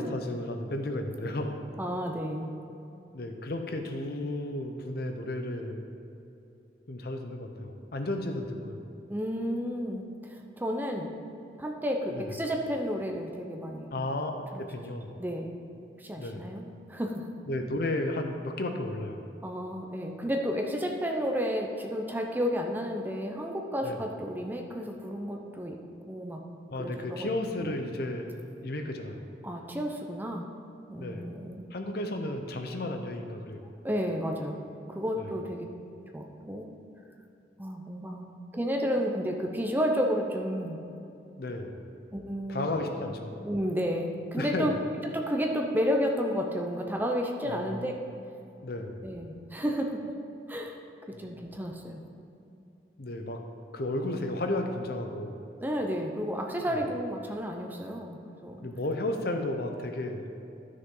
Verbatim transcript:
스타즈라는 밴드가 있는데요. 아 네. 네 그렇게 좋은 분의 노래를 좀 자주 듣는 것 같아요. 안전지대도 듣고요. 음. 저는 한때 그 네. 엑스제팬 노래를 되게 많이 아 들었었죠. 에픽이요? 네. 혹시 네. 아시나요? 네 노래 한 몇 개밖에 몰라요. 아 예. 근데 또 엑스제팬 노래 지금 잘 기억이 안 나는데 한국 가수가 네. 또 리메이크해서 부른 것도 있고 막 아 네 그 그랬었어 가지고 티어스를 이제 리메이크했잖아요. 아 티어스구나. 네. 음. 한국에서는 잠시만 한 여인인가 그래요. 예 맞아요. 그것도 네. 되게 좋았고 아 뭔가 걔네들은 근데 그 비주얼적으로 좀 네. 다가가기 쉽지 음 않죠. 음 네. 근데 또 근데 또 그게 또 매력이었던 것 같아요. 뭔가 다가가기 쉽진 않은데 네. 네. 그게 좀 괜찮았어요. 네 막 그 얼굴도 되게 화려하게 분장하고 네 네. 그리고 액세서리도 막 장난 아니었어요. 그래서 그리고 뭐 헤어스타일도 막 되게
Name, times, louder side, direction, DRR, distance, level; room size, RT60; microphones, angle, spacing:
voice 1, 0.0-1.6 3.1-5.8 6.9-8.8 12.1-12.3 13.9-15.1 16.2-16.5 17.5-19.2 23.8-24.0 26.7-29.3 31.0-31.3 31.7-33.7 35.2-35.3 41.4-41.9 42.5-43.3 44.4-44.8 47.4-47.9 48.6-49.0 51.1-51.3 53.0-53.4 53.7-55.4 56.7-56.8 58.6-60.3, left 1 dB, 60° left, 4 dB, 0.8 m, -33 dB
voice 2, 1.8-2.5 9.1-11.1 11.6-14.0 14.5-14.6 15.2-15.5 16.0-17.2 19.4-25.8 26.1-26.4 26.8-27.3 27.6-27.8 29.4-30.5 30.9-31.6 33.8-34.6 34.9-35.6 35.9-36.7 37.6-40.8 42.1-42.9 43.4-44.7 45.1-47.9 49.0-50.2 50.5-50.7 51.2-52.0 55.6-58.6, equal, 10° right, 2 dB, 0.7 m, -32 dB
12.5 x 6.4 x 3.9 m, 2.7 s
head